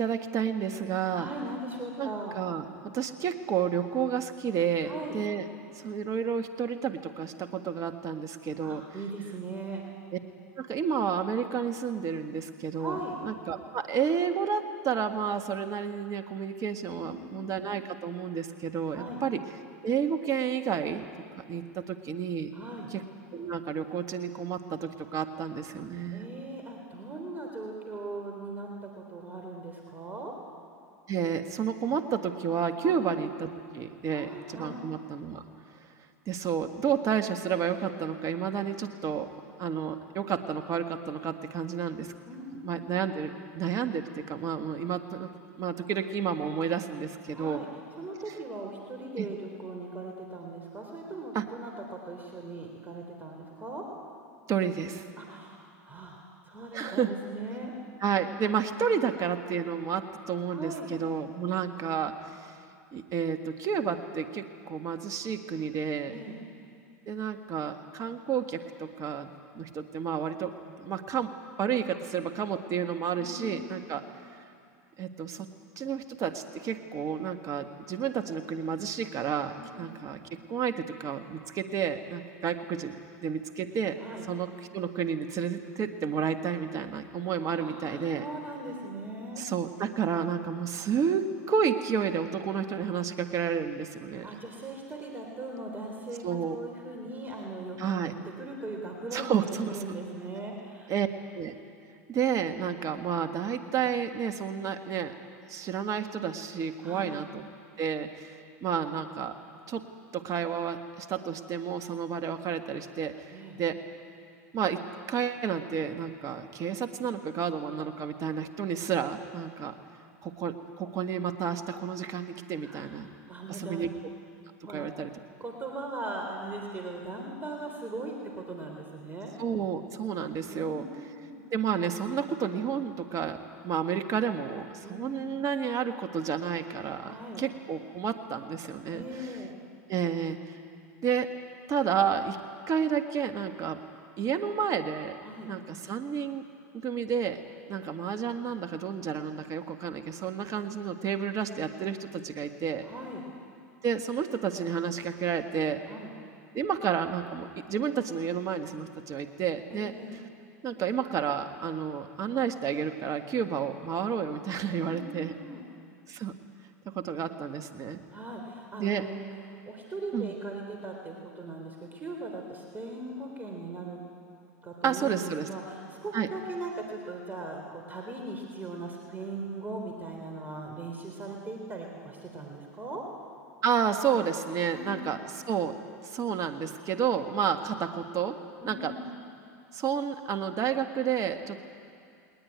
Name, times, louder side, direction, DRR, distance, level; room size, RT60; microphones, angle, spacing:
voice 1, 0.0-1.3 2.0-2.1 2.3-2.6 2.9-5.4 5.7-8.8 10.1-10.2 10.6-13.0 13.2-19.4 19.8-21.0 21.4-22.5 22.9-23.0 23.3-26.3 31.1-35.4 36.3-39.3 39.6-42.1 42.6-45.3 45.6-47.6 49.2-49.3 51.3-51.4 54.5-55.1 56.7-57.1 58.0-62.6 62.9-66.1 67.1-70.5 70.8-71.3 71.6-74.0 75.0-75.5 75.8-84.0 84.3-88.3 89.4-94.3 96.2-96.6 97.8-98.1 99.1-99.8 100.9-101.1 101.3-101.5 102.1-105.1 105.5-107.4 107.8-109.4 109.7-109.8 110.1-113.8 114.5-119.8 120.2-123.1 123.5-123.9 124.7-125.1 129.4-130.9 131.5-133.4 133.6-139.4 139.9-140.6 141.0-141.3 141.7-142.4 142.7-143.8 144.2-145.2 145.5-146.4 146.7-147.4 147.7-152.8 153.8-155.8 156.5-159.9 160.6-165.3 166.1-166.4 166.8-168.0 168.7-169.1 170.1-170.3 174.8-175.5 176.1-176.3 183.6-185.8 186.0-188.4 188.6-188.9 189.7-191.7, right 7 dB, 40° right, 7 dB, 1.7 m, -31 dB
voice 2, 1.1-2.4 4.8-5.2 8.6-9.8 12.7-13.1 16.9-17.4 18.9-19.2 22.5-22.9 26.1-30.3 32.8-33.0 34.1-34.8 42.3-42.8 47.3-47.7 48.0-53.9 55.2-56.2 56.5-57.7 60.5-60.9 66.1-66.4 73.2-73.9 79.6-79.9 84.0-84.3 87.4-89.4 94.2-98.1 98.4-99.3 99.7-100.9 106.8-107.2 113.3-113.6 122.6-122.9 123.3-123.9 124.6-124.9 125.4-129.4 130.5-131.4 134.8-135.3 137.0-137.4 138.9-139.5 145.2-145.6 152.8-153.2 155.9-156.1 159.7-160.2 164.8-165.6 168.1-169.2 169.7-174.0 174.6-183.0 184.7-185.0 188.6-189.1, right 2 dB, 20° right, 1 dB, 3.5 m, -39 dB
20.0 x 20.0 x 9.5 m, 2.4 s
hypercardioid pair, 95°, 9 cm